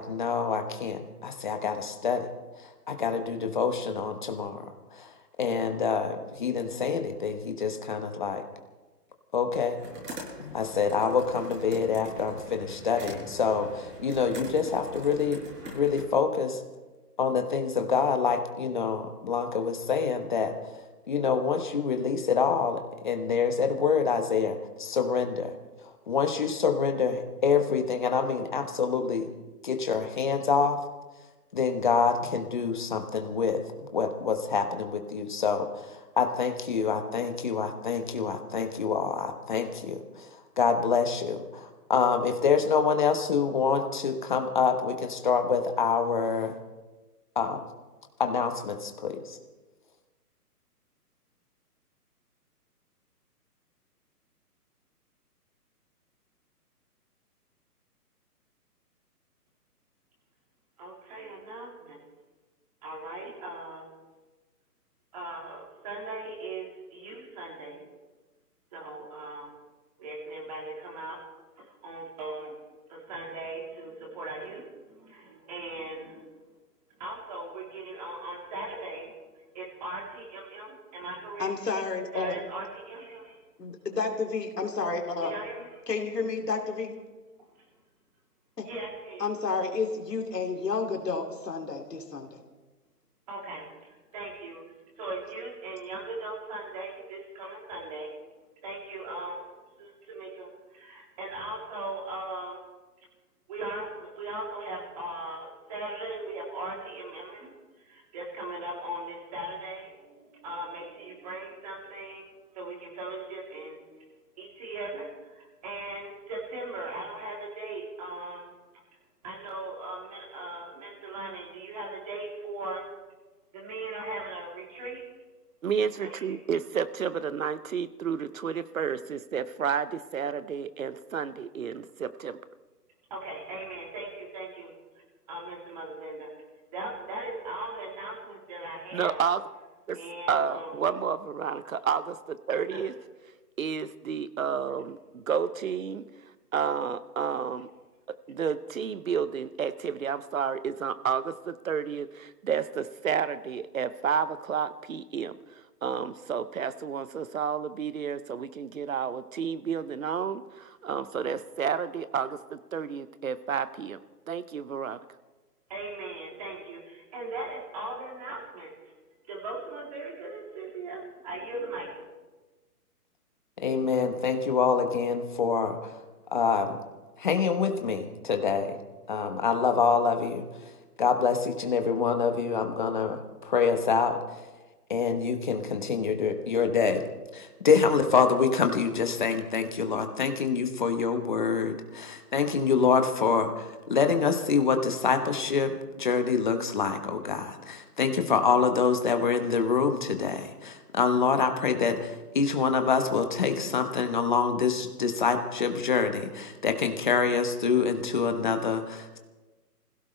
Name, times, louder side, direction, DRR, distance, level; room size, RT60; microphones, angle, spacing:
voice 1, 0.0-2.3 2.6-4.6 4.9-5.1 5.4-8.4 9.3-9.8 10.4-16.6 17.2-20.5 21.1-25.5 26.1-29.3 29.6-30.8 31.5-40.3 40.6-46.5 47.4-47.6 48.2-49.4 173.6-175.9 176.3-176.8 177.2-178.8 179.1-180.4 181.0-184.2 184.9-187.0 187.3-209.2, left 6 dB, 30° left, 6 dB, 1.1 m, -26 dB
sound 1, 9.8-16.1, right 1 dB, 75° right, 7.7 m, -43 dB
voice 2, 60.8-62.0 62.8-63.9 65.1-67.8 68.7-69.5 70.0-71.2 71.6-72.6 72.9-76.3 77.0-79.1 79.5-81.5 82.1-83.4 85.2-85.8 88.6-89.3 93.3-94.6 95.0-98.1 98.6-99.5 99.8-102.6 103.5-107.5 107.8-112.3 112.5-113.8 114.4-118.5 119.2-122.8 123.5-125.0 126.0-126.3 133.1-134.7 135.3-136.3 136.7-139.2 139.9-140.9 142.7-142.8 165.7-168.7 169.3-172.1, right 2 dB, 25° right, -2 dB, 3.2 m, -39 dB
voice 3, 81.4-82.4 83.6-85.3 85.9-86.9 88.6-88.7 89.2-92.4, left 4 dB, 85° left, 2 dB, 2.7 m, -31 dB
voice 4, 125.6-132.4 138.9-139.4 139.9-140.0 140.3-142.9 143.6-146.0 146.5-147.7 148.3-155.4 155.8-164.0 164.3-165.0, right 7 dB, 55° right, 15 dB, 0.8 m, -31 dB
26.5 x 16.5 x 3.3 m, 1.2 s
hypercardioid pair, 165°, 47 cm